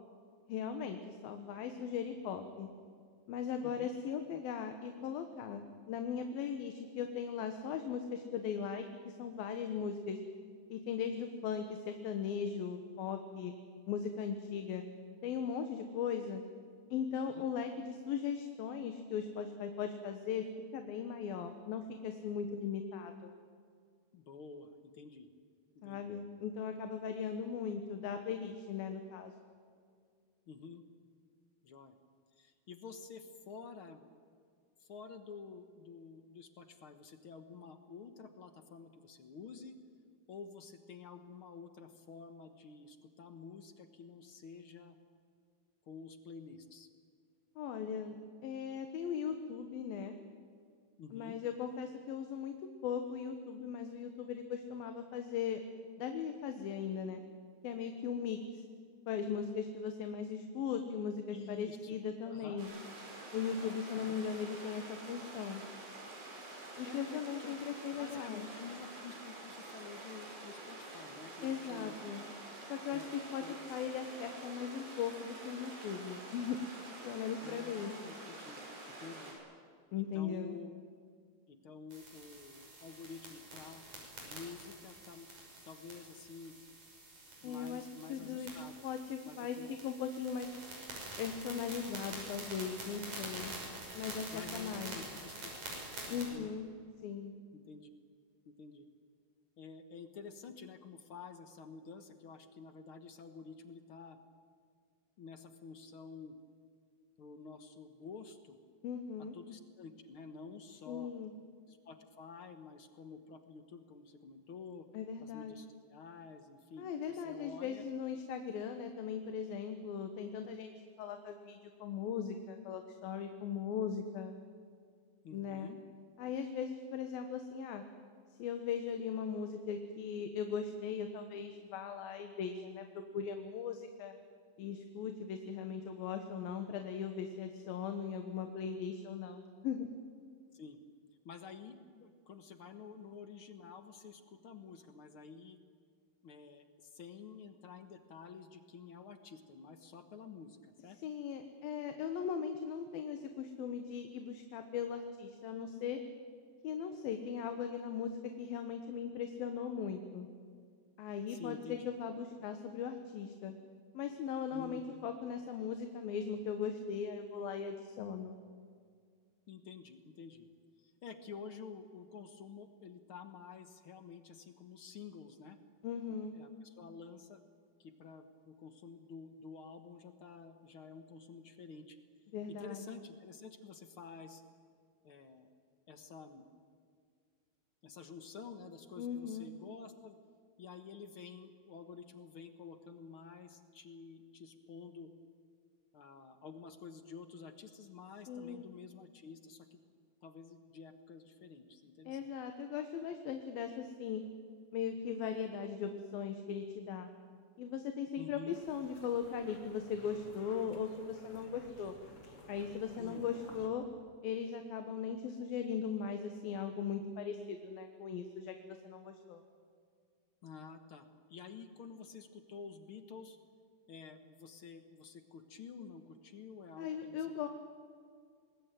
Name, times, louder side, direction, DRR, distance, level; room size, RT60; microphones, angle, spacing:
voice 1, 0.5-2.7 3.3-10.2 10.7-13.5 13.9-14.8 15.2-16.4 16.9-20.5 20.7-23.3 25.8-29.3 47.6-48.2 48.4-50.1 51.1-52.6 52.8-55.6 56.0-57.2 57.6-58.6 59.1-62.7 63.3-65.6 66.8-68.5 71.4-72.2 72.7-73.4 73.7-76.7 77.0-78.0 79.9-80.6 87.4-87.8 88.1-88.5 88.8-90.5 91.2-93.5 93.9-94.9 96.1-96.7 97.0-97.3 108.8-109.3 110.9-111.3 114.9-115.6 116.8-124.4 125.3-125.7 126.2-127.8 128.4-132.9 133.1-134.2 134.6-139.9 151.0-156.0 156.6-160.3 161.0-163.5 163.9-168.4 175.8-176.4 182.3-182.8 189.0-189.5 198.3-198.7 202.1-204.2 204.7-207.1 207.6-212.0 212.5-213.8 214.2-219.4 226.8-227.5, left 7 dB, 85° left, 6 dB, 3.1 m, -39 dB
voice 2, 24.1-25.3 25.7-26.1 30.5-30.8 31.6-32.0 32.4-34.0 34.8-39.8 40.3-45.0 45.9-46.9 51.0-51.4 61.3-62.0 62.2-62.6 63.4-64.2 66.8-67.6 68.0-72.0 72.9-73.1 73.4-73.6 77.4-79.4 80.0-80.7 81.5-83.8 84.2-85.3 85.6-86.6 87.4-88.8 89.2-89.8 94.3-95.8 96.1-96.5 97.5-97.9 98.4-98.9 99.6-104.2 105.2-106.4 107.2-108.6 109.2-111.1 111.7-114.9 115.2-117.8 125.2-125.8 140.5-140.8 141.2-145.6 146.2-151.0 161.3-161.9 164.5-165.0 169.5-170.5 170.8-175.6 176.1-177.4 177.8-182.0 182.6-184.4 185.0-185.5 185.9-186.4 187.8-190.2 190.6-195.1 195.9-199.8 200.2-202.3 208.2-208.6 213.0-213.2 220.4-223.4 223.9-227.5, left 5 dB, 60° left, 8 dB, 1.4 m, -50 dB
sound 1, 62.6-79.3, right 2 dB, 85° right, 7.6 m, -48 dB
sound 2, 81.9-96.2, right 2 dB, 55° right, 7.5 m, -47 dB
sound 3, 208.5-213.7, left 2 dB, 40° left, 3.8 m, -55 dB
25.5 x 20.5 x 9.2 m, 2.1 s
omnidirectional pair, 4.1 m